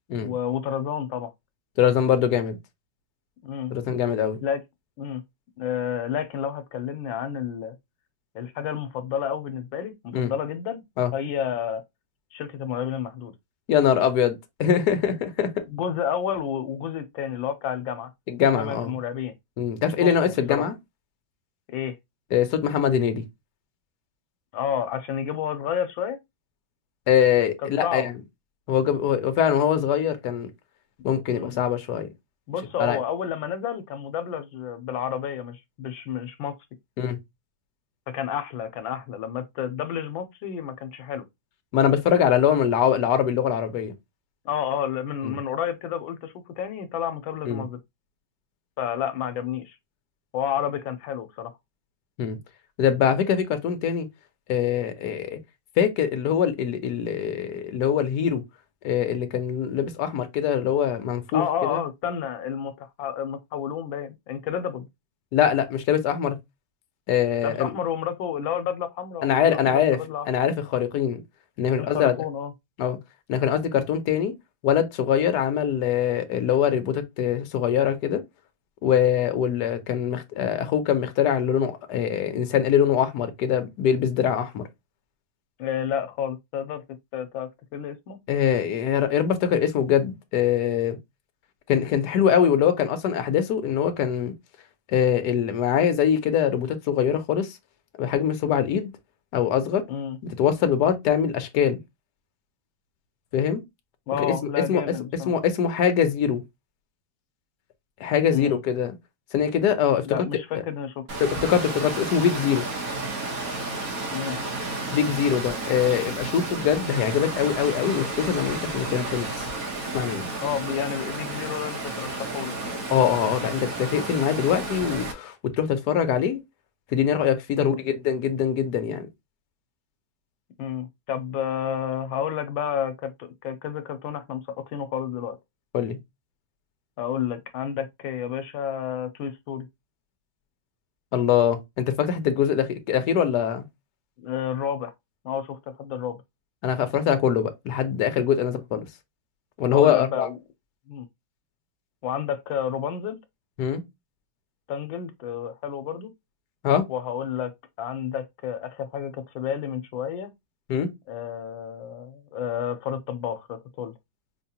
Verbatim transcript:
امم و- وطرزان طبعا. طرزان برضو جامد. مم. طرزان جامد قوي. لكن مم. آه، لكن لو هتكلمني عن ال- الحاجة المفضلة أوي بالنسبة لي، امم مفضلة جدا، اه. هي شركة المرعبين المحدودة. يا نهار ابيض. جزء أول و- والجزء التاني اللي هو بتاع الجامعة، الجامعة جامعة اه. المرعبين. امم تعرف ايه اللي ناقص تحفة في بصراحة. الجامعة؟ إيه؟ آه، صوت محمد هنيدي. اه، عشان يجيبه وهو صغير شوية. آه كان لا صعب. يعني، هو جاب هو هو فعلا وهو صغير كان ممكن يبقى مم. صعبة شوية. مش بص، هتبقى هو لايق. أول لما نزل كان مدبلج بالعربية، مش مش مش مصري. امم فكان أحلى، كان أحلى لما تدبلج مصري ما كانش حلو. ما انا بتفرج على اللي هو من العو- العربي، اللغة العربية. اه اه، من امم من قريب كده قلت اشوفه تاني، طلع مدبلج امم مصري. فلا، ما عجبنيش. هو عربي كان حلو بصراحة. امم ده على فكرة في كرتون تاني. آه، آه، فاكر اللي هو ال- ال- ال- اللي هو الهيرو، آه، اللي كان لابس احمر كده، اللي هو اه منفوخ اه كده. اه، استنى، المتح... المتحولون باين انكريدبل. لا لا مش لابس احمر. لابس آه، احمر ومراته اللي هو البدله حمراء انا عارف ومراته انا لابسه عارف بدله انا احمر. عارف الخارقين. انا كان قصدي على ده. الخارقون، اه. اه. انا كان قصدي كرتون تاني، ولد صغير عمل آه، اللي هو ريبوتات آه، صغيره كده. وكان مخت... آه، اخوه كان مخترع اللي لونه آه، انسان اللي لونه احمر كده، بيلبس درع احمر. آه، لا خالص، تقدر تت- تفتكر لي اسمه؟ آه، يا ر- يا رب افتكر اسمه بجد. آه، كان كان حلو قوي، واللي هو كان اصلا احداثه ان هو كان آه، اللي معاه زي كده روبوتات صغيره خالص، بحجم صباع الايد او اصغر، امم بتتوصل ببعض تعمل اشكال. فاهم؟ وكان اه، اسم لا اسمه جامد اسم بصراحة. اسمه اسمه حاجة زيرو. حاجة زيرو امم كده. ثانية كده اه لا، افتكرت. مش فاكر اني شفته. افتكرت افتكرت اسمه بيج زيرو. امم بيج زيرو ده آه، ابقى شوفه بجد، هيعجبك قوي قوي قوي، وخصوصا لما انت في مكان كويس. اسمع مني. اه، ب- يعني بيج زيرو ده انت ترشحه لي؟ اه اه اه لا انت تقفل معاه دلوقتي و... وتروح تتفرج عليه، تديني رأيك فيه، ضروري جدا جدا جدا يعني. امم طب، آه، هقول لك بقى كرت... ك- كذا كرتون احنا مسقطينه خالص دلوقتي. قول لي. هقول لك عندك يا باشا توي ستوري. الله، انت اتفرجت حتى الجزء الأخير الأخير ولا؟ آه، الرابع. اه، شفت لحد الرابع. انا اتفرجت على كله بقى لحد آخر جزء نزل خالص، ولا هو هقول لك بقى أربعة؟ و... مم. وعندك آه، روبانزل. هم؟ تانجلد، آه، حلو برضو. ها؟ وهقول لك عندك آه، آخر حاجة كانت في بالي من شوية. هم؟ آه، آه، فار الطباخ راتاتولي.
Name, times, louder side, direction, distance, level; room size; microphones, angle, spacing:
voice 1, 0.2-1.3 3.4-3.7 4.4-4.6 5.0-5.2 5.6-7.8 8.3-10.8 11.1-11.8 12.3-13.3 15.7-18.1 18.5-19.3 20.0-20.1 20.5-20.7 21.7-21.9 24.5-26.2 27.8-28.1 31.3-31.7 32.5-36.6 38.1-41.2 44.4-47.8 48.8-49.8 50.3-51.5 61.3-64.9 67.4-70.3 71.8-72.5 85.6-86.8 87.1-88.2 99.9-100.2 104.1-105.3 108.3-108.6 110.0-111.0 114.1-114.4 120.4-122.8 127.6-127.8 130.6-135.4 137.0-139.7 144.2-144.9 145.2-146.2 149.7-150.4 150.9-151.1 152.0-153.2 154.7-156.1 156.9-157.5 157.8-160.3 161.1-163.9, left 9 dB, 85° left, 1.4 m, -30 dB
voice 2, 1.8-2.6 3.7-4.4 10.1-10.3 11.0-11.1 13.7-15.5 18.3-18.9 19.6-20.7 22.3-23.2 27.1-28.1 28.7-30.5 31.0-32.1 32.8-33.0 37.0-37.2 41.7-43.9 45.2-45.4 47.4-47.7 52.2-52.4 52.8-54.1 54.5-55.4 55.8-58.4 58.8-61.8 65.3-66.4 67.1-67.7 69.2-70.0 70.3-71.2 71.6-72.1 72.8-73.0 73.3-74.3 74.6-78.2 78.8-84.6 88.3-91.0 91.7-94.3 94.9-97.5 98.0-98.9 99.3-99.8 100.2-101.8 103.3-103.6 104.2-104.3 104.7-104.8 105.3-106.4 108.0-109.0 109.3-110.3 111.2-112.6 114.9-119.4 119.9-120.3 122.9-126.4 126.9-129.1 135.7-136.0 141.1-143.6 146.6-148.9 149.6-150.3 153.6-153.8 156.6-156.8 160.7-160.9, left 9 dB, 65° left, 1.2 m, -23 dB
Water, 111.1-125.1, right 2 dB, 50° right, 1.4 m, -32 dB
5.2 x 2.3 x 2.8 m
omnidirectional pair, 2.1 m